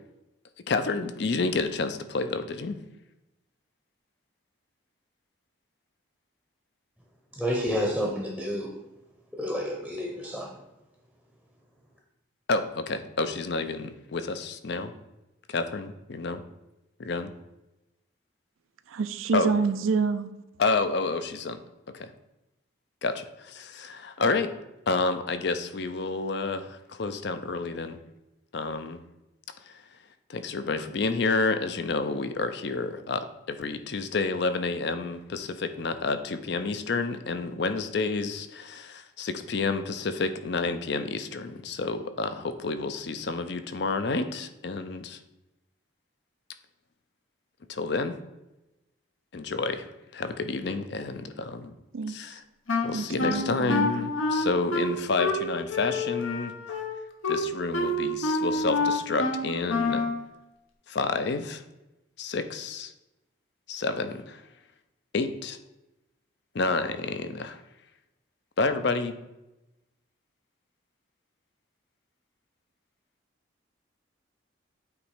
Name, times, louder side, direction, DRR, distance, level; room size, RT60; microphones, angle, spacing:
voice 1, 0.7-2.8 12.5-14.9 15.5-16.4 17.0-17.3 19.3-19.5 20.6-21.6 21.9-22.1 23.0-24.5 24.9-28.0 28.5-29.0 30.3-45.2 47.7-48.1 49.3-49.9 50.1-51.7 52.1-52.4 52.8-56.5 57.3-60.0 60.9-61.6 62.2-62.9 63.7-64.4 65.1-65.6 66.5-67.6 68.6-69.2, left 3 dB, 55° left, 10 dB, 0.5 m, -29 dB
voice 2, 7.3-8.7 9.3-10.5, equal, ahead, 0 dB, 0.7 m, -29 dB
voice 3, 18.9-20.3 51.9-52.1 52.9-53.9, right 5 dB, 85° right, 12 dB, 0.5 m, -27 dB
Wind instrument woodwind instrument, 52.7-60.2, left 2 dB, 75° left, 0.9 m, -28 dB
8.3 x 3.1 x 4.9 m, 0.96 s
head